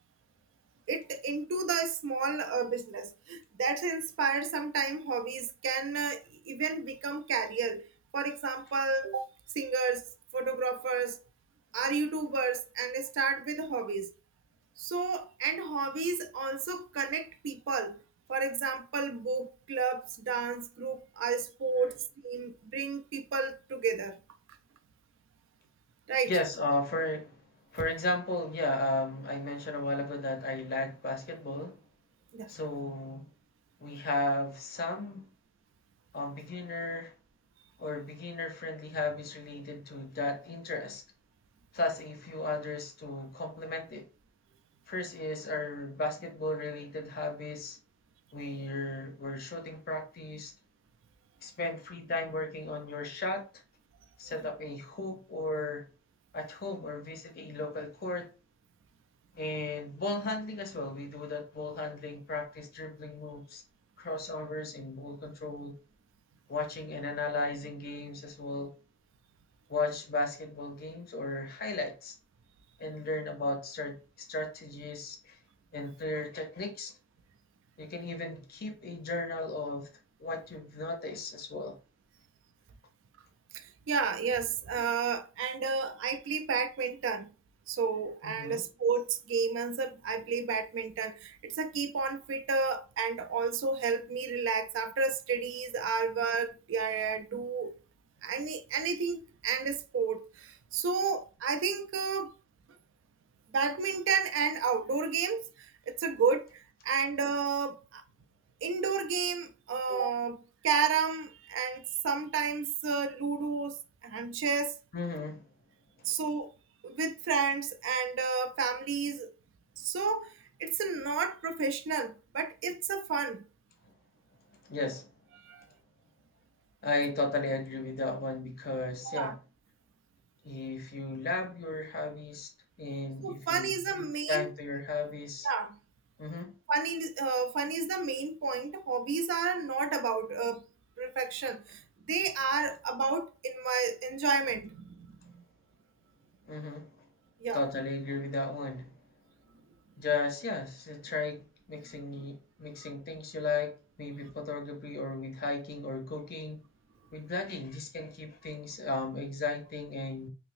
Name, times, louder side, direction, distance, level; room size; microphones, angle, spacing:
voice 1, 0.9-7.9 8.1-9.3 9.6-10.0 10.3-11.2 11.7-14.1 14.8-18.0 18.3-21.9 22.2-24.2 26.1-26.3 32.3-32.5 83.5-87.3 87.7-97.7 98.2-102.3 103.5-108.0 108.6-113.8 114.0-114.8 116.0-116.5 116.8-119.3 119.8-123.4 125.4-125.7 129.0-129.3 133.2-134.5 135.4-135.8 136.7-140.6 141.0-141.8 142.1-145.4 147.4-147.6, right 5 dB, 70° right, 0.4 m, -31 dB
voice 2, 26.3-27.4 27.7-31.8 32.5-33.3 33.8-35.3 36.1-37.1 37.8-41.0 41.7-44.0 44.9-47.8 48.3-50.5 51.4-53.4 54.2-55.9 56.3-58.3 59.3-63.6 64.0-65.7 66.5-68.7 69.7-72.1 72.8-75.4 75.7-76.9 77.8-79.9 80.2-81.8 88.2-88.6 114.9-115.5 116.0-116.2 124.5-125.1 126.8-129.4 130.4-132.5 132.8-135.5 136.2-136.5 146.5-147.0 147.5-148.9 150.0-156.6 157.1-160.3, left 2 dB, 50° left, 0.7 m, -35 dB
3.3 x 2.7 x 2.6 m
head